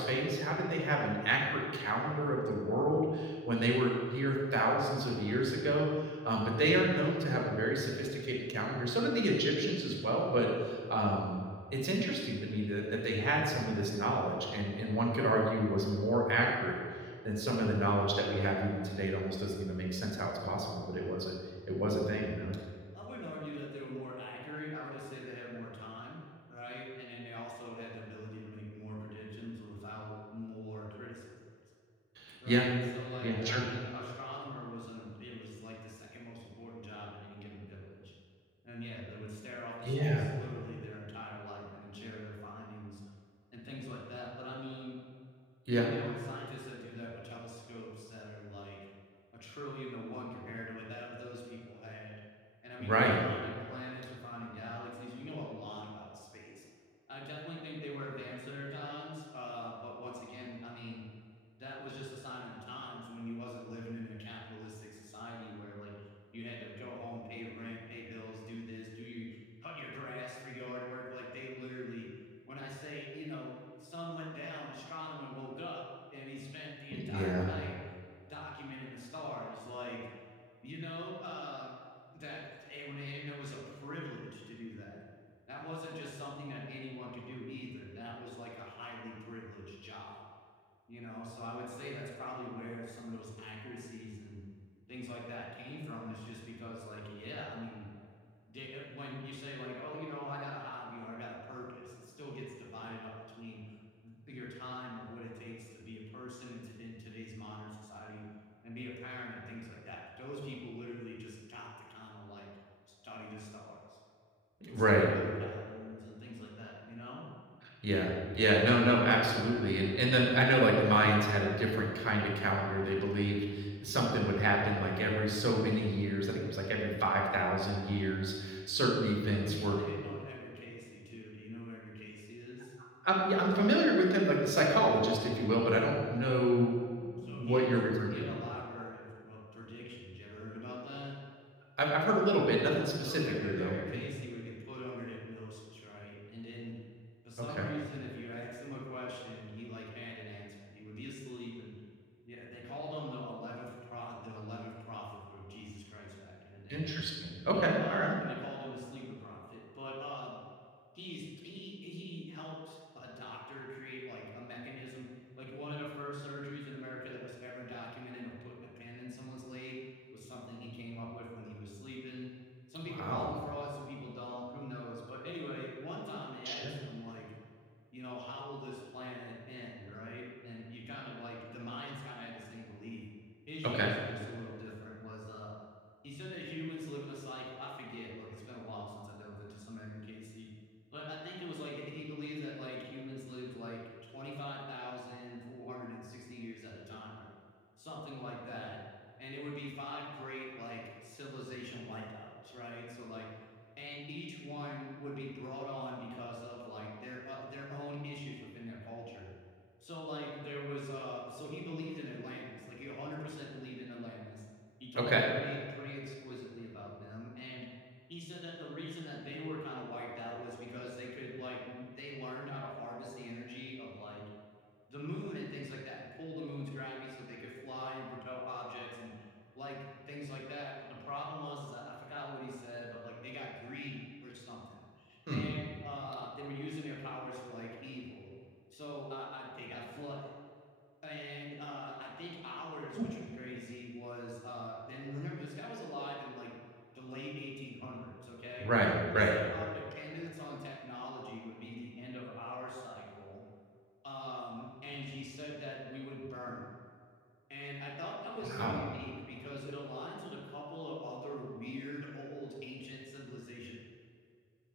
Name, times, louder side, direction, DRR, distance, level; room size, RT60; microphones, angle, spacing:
voice 1, 0.0-11.3 11.7-16.8 17.2-21.3 21.7-22.6 32.2-32.7 33.2-33.6 39.8-40.3 45.7-45.9 52.8-53.2 77.0-77.5 114.6-115.1 117.8-129.8 133.0-138.3 141.8-143.7 147.6-147.7 156.7-158.2 173.0-173.3 176.5-176.7 183.7-183.9 215.1-215.2 235.3-235.5 243.0-243.1 248.6-249.3 258.5-258.8, right 1 dB, 65° right, -1 dB, 4.0 m, -30 dB
voice 2, 22.9-26.2 26.5-31.3 32.4-38.1 38.6-43.0 43.5-45.0 45.7-48.8 49.3-52.2 52.6-56.6 57.1-61.0 61.6-72.1 72.5-77.8 78.3-80.3 80.6-81.8 82.1-85.0 85.5-90.2 90.9-94.4 94.9-97.9 98.5-103.8 104.0-108.2 108.6-112.5 113.0-114.0 114.7-117.3 129.4-132.7 133.3-133.6 137.2-137.8 138.1-141.2 143.0-146.7 147.2-151.8 152.3-156.9 157.5-160.4 160.9-165.1 165.4-169.8 170.1-172.3 172.7-177.3 177.9-183.0 183.5-185.6 186.0-190.5 190.9-197.3 197.8-198.8 199.2-203.3 203.8-209.3 209.8-214.4 214.8-217.7 218.1-224.2 224.9-229.3 229.5-229.8 230.1-238.3 238.7-240.3 241.0-246.5 246.9-248.7 249.1-253.4 254.0-256.6 257.5-263.7, left 1 dB, 40° left, -2 dB, 4.2 m, -45 dB
16.5 x 7.7 x 9.0 m, 2.2 s
head